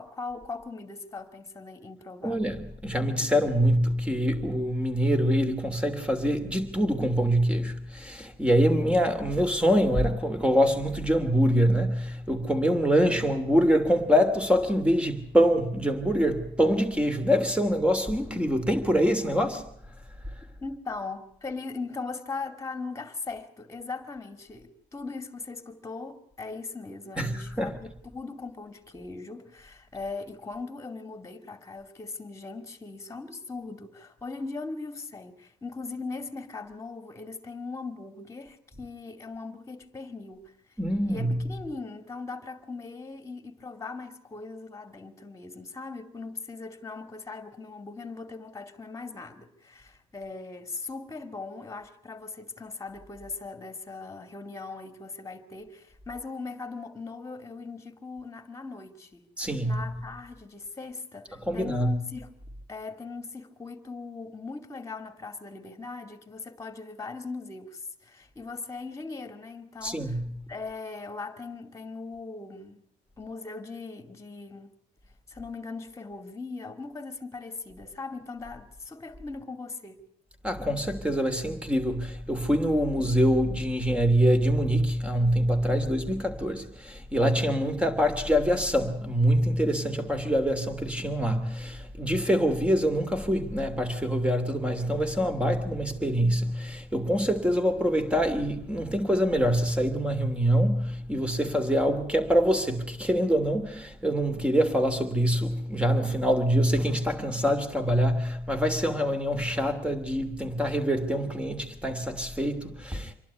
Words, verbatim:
Qual, qual comida você estava pensando em, em provar? Olha, já me disseram muito que o mineiro ele consegue fazer de tudo com pão de queijo. E aí minha, o meu sonho era, eu gosto muito de hambúrguer, né? Eu comer um lanche, um hambúrguer completo, só que em vez de pão de hambúrguer, pão de queijo. Deve ser um negócio incrível. Tem por aí esse negócio? Então, feliz, então você tá, tá no lugar certo, exatamente. Tudo isso que você escutou é isso mesmo. A gente come tudo com pão de queijo. É, e quando eu me mudei pra cá, eu fiquei assim, gente, isso é um absurdo. Hoje em dia eu não vivo sem. Inclusive, nesse mercado novo, eles têm um hambúrguer que é um hambúrguer de pernil. Hum. E é pequenininho, então dá pra comer e, e provar mais coisas lá dentro mesmo, sabe? Não precisa, tipo, não é uma coisa, ah, eu vou comer um hambúrguer e não vou ter vontade de comer mais nada. É super bom, eu acho que pra você descansar depois dessa, dessa reunião aí que você vai ter. Mas o mercado novo eu, eu indico na, na noite. Sim. Na tarde de sexta, tá combinado. Tem, um, é, tem um circuito muito legal na Praça da Liberdade que você pode ver vários museus. E você é engenheiro, né? Então, é, lá tem, tem o, o museu de, de, se eu não me engano, de ferrovia, alguma coisa assim parecida, sabe? Então dá super combina com você. Ah, com certeza, vai ser incrível. Eu fui no Museu de Engenharia de Munique há um tempo atrás, dois mil e quatorze, e lá tinha muita parte de aviação. É muito interessante a parte de aviação que eles tinham lá. De ferrovias eu nunca fui, né, a parte ferroviária e tudo mais, então vai ser uma baita uma experiência. Eu com certeza vou aproveitar e não tem coisa melhor você sair de uma reunião e você fazer algo que é para você, porque querendo ou não, eu não queria falar sobre isso já no final do dia, eu sei que a gente está cansado de trabalhar, mas vai ser uma reunião chata de tentar reverter um cliente que está insatisfeito.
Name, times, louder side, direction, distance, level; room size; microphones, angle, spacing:
voice 1, 0.0-2.4 20.6-40.5 41.1-59.3 59.6-62.4 62.7-70.2 70.5-72.8 73.2-74.8 75.3-80.0, left 3 dB, 15° left, 2.6 m, -39 dB
voice 2, 2.2-19.7 27.1-27.8 40.8-41.6 59.4-60.0 61.3-62.0 69.8-70.4 80.4-113.1, equal, 5° right, 2.9 m, -25 dB
26.5 x 11.5 x 9.4 m
cardioid pair, 110°, 17 cm